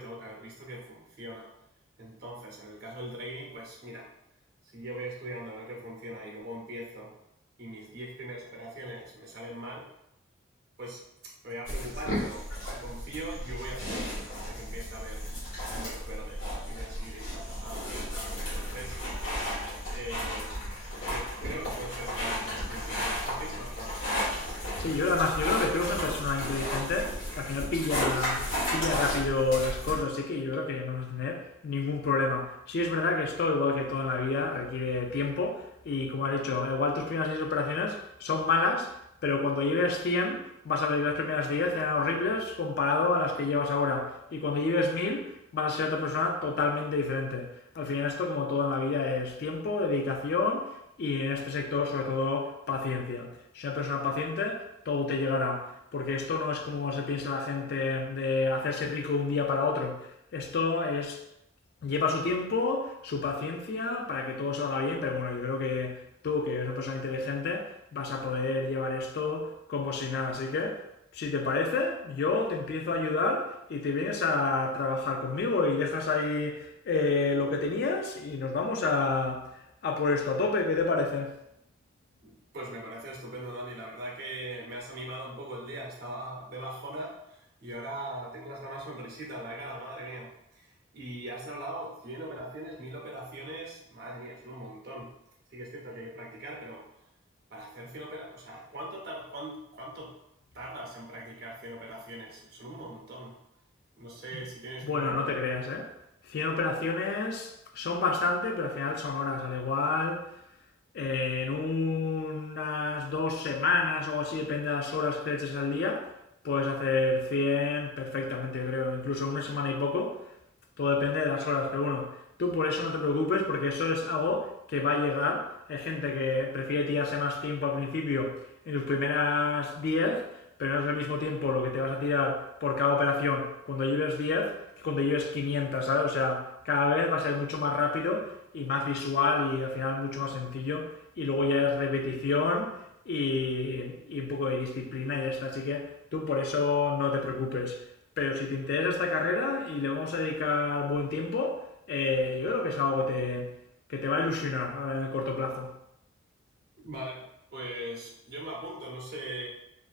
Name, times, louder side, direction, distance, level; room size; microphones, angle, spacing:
voice 1, 0.0-1.5 2.0-4.1 4.6-7.1 7.6-9.9 10.8-11.0 11.4-15.3 15.7-19.0 19.9-20.6 20.9-23.9 82.2-95.1 95.5-96.9 97.5-100.1 100.5-103.4 104.0-105.3 156.8-159.5, right 1 dB, 55° right, 0.6 m, -41 dB
sound 1, 11.7-30.0, equal, 80° left, 1.1 m, -34 dB
voice 2, 24.8-39.0 39.2-61.2 61.8-70.8 71.1-79.5 79.8-81.3 104.3-104.4 104.8-105.9 106.2-110.3 110.9-116.1 116.4-120.2 120.8-130.3 130.6-147.9 148.2-153.6 153.9-155.8, left 4 dB, 55° left, 0.3 m, -29 dB
2.4 x 2.1 x 2.4 m
head